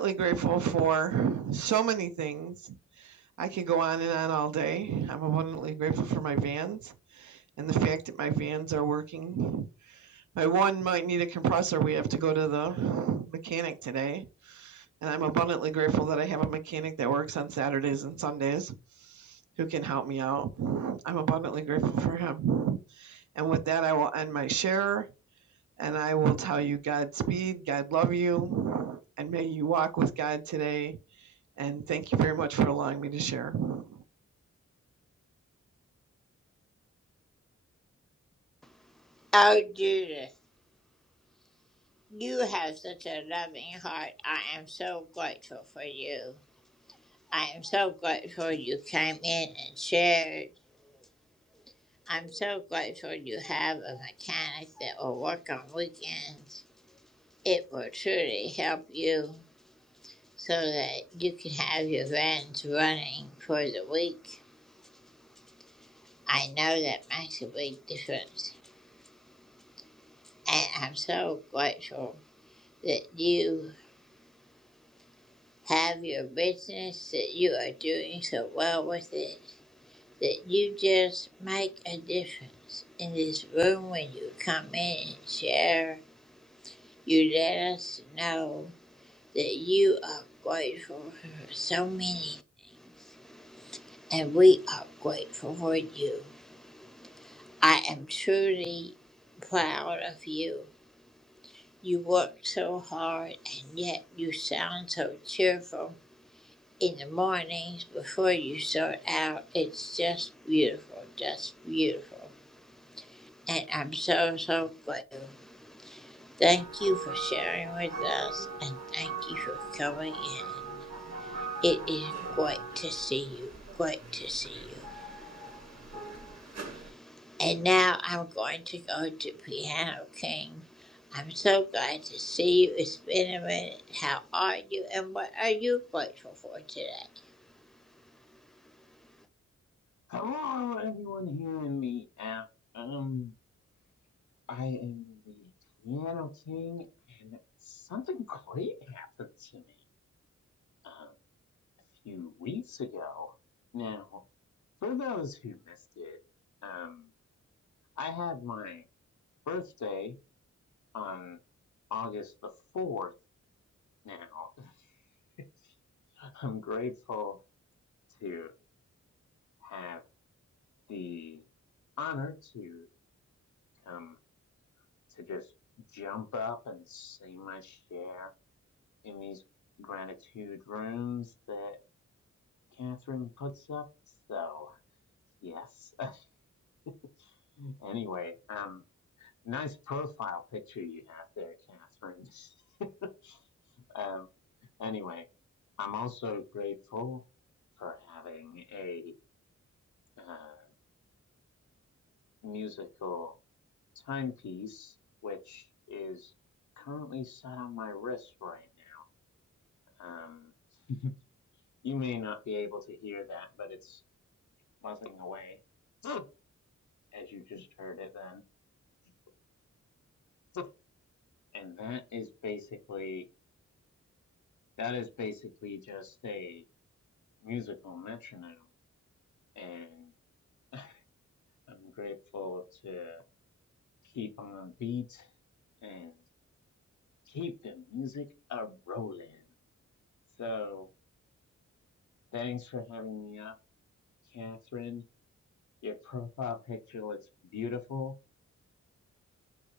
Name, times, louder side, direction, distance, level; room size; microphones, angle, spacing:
voice 1, 0.0-18.8 19.0-25.1 25.8-31.0 31.6-34.0, right 7 dB, 75° right, 0.6 m, -29 dB
voice 2, 39.3-40.3 42.1-46.3 47.3-50.5 52.1-56.6 57.4-59.4 60.0-64.4 66.3-68.7 70.4-72.2 72.8-73.8 75.7-79.6 79.9-86.0 86.6-88.7 89.3-92.4 92.7-98.9 99.4-100.7 101.4-105.9 106.8-137.1, left 1 dB, ahead, 0.4 m, -31 dB
sound 1, 116.5-126.9, right 5 dB, 60° right, 1.3 m, -40 dB
voice 3, 140.1-142.5 142.7-143.3 144.5-145.5 145.8-149.6 150.8-151.1 152.0-153.3 153.7-154.2 154.8-156.2 156.6-157.1 158.0-158.8 159.5-160.2 160.9-161.4 161.9-163.1 164.0-164.7 165.4-165.5 166.2-167.4 168.2-168.5 169.6-170.0 170.9-171.4 172.0-172.9 173.8-174.2 175.2-175.5 175.9-178.3 179.0-179.4 179.8-181.8 182.8-183.9 184.3-184.8 185.4-186.3 187.2-187.3 187.6-188.8 189.2-192.5 192.8-193.4 193.9-194.3 194.8-195.3 195.8-197.2 197.8-199.1 200.2-200.7 202.4-203.3 204.0-204.9 205.2-206.3 206.8-209.0 210.0-210.5 210.9-211.1 211.8-214.0 214.8-215.6 216.0-216.2 217.1-218.4 220.5-220.7 221.5-223.3 224.8-226.6 227.4-228.7 229.6-230.1 230.7-231.0 231.7-233.2 234.1-235.3 235.8-236.2 237.3-239.4 240.4-240.9 242.3-243.6 244.3-245.0 245.8-247.2 247.5-248.2, left 5 dB, 75° left, 0.7 m, -39 dB
6.8 x 2.4 x 3.1 m
wide cardioid pair, 90°, 29 cm